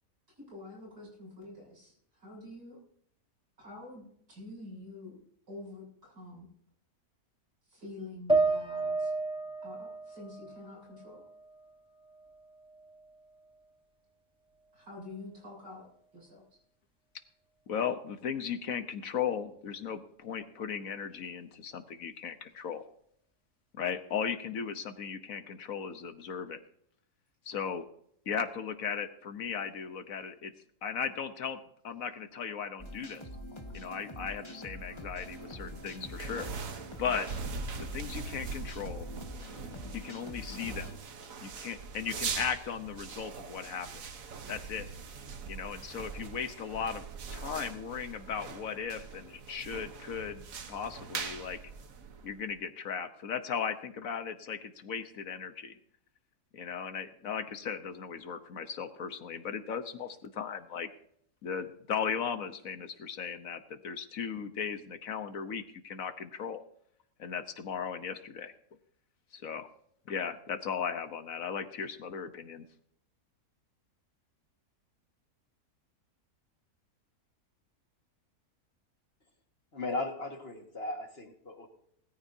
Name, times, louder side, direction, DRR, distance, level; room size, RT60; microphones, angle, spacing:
voice 1, 0.4-2.8 3.6-5.2 5.5-6.5 7.7-9.1 9.6-11.2 14.7-15.9 16.1-16.4, left 2 dB, 90° right, -3 dB, 8.4 m, -47 dB
sound 1, 8.3-11.7 12.1-13.1, right 3 dB, 5° right, 1.1 m, -32 dB
voice 2, 17.7-22.8 23.8-26.6 27.5-27.9 28.3-30.5 30.8-33.2 33.7-36.5 37.0-37.3 37.8-39.1 39.9-40.9 41.4-44.0 44.5-44.9 45.5-47.0 47.3-51.6 52.2-55.8 56.5-60.9 61.4-66.6 67.2-68.5 69.3-69.7 70.1-72.7, left 7 dB, 65° left, 9 dB, 1.4 m, -37 dB
sound 2, 32.8-41.0, left 1 dB, 20° left, 1.4 m, -45 dB
sound 3, 34.7-52.5, right 5 dB, 60° right, 1.5 m, -42 dB
voice 3, 79.7-81.7, left 2 dB, 40° left, 3 dB, 2.0 m, -36 dB
20.0 x 14.0 x 2.8 m, 0.70 s
omnidirectional pair, 1.6 m